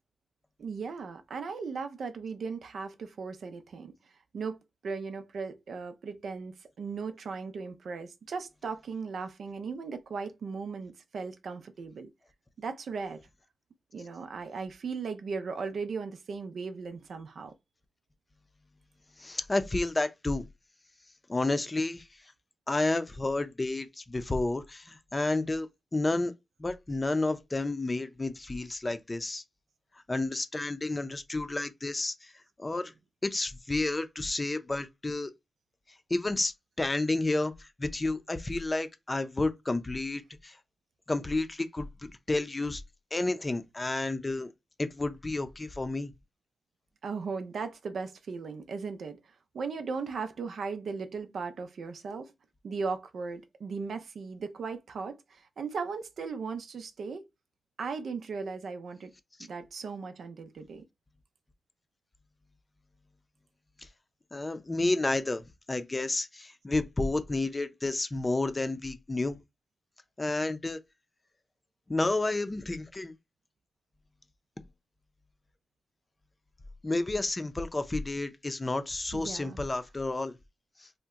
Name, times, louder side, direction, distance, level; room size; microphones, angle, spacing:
voice 1, 0.6-3.9 4.3-4.6 4.8-12.1 12.6-13.2 13.9-17.5 47.0-52.3 52.6-57.2 57.8-59.1 59.4-60.8 79.1-79.6, right 5 dB, 75° right, 0.5 m, -37 dB
voice 2, 19.2-20.4 21.3-22.1 22.7-25.7 25.9-26.3 26.6-29.4 30.1-32.3 32.6-32.9 33.2-35.3 36.1-40.6 41.1-41.9 42.3-42.8 43.1-44.5 44.8-46.1 64.3-69.4 70.2-70.8 71.9-73.1 76.8-80.3, left 2 dB, 25° left, 0.5 m, -30 dB
2.8 x 2.1 x 3.5 m
cardioid pair, 80°, 0 cm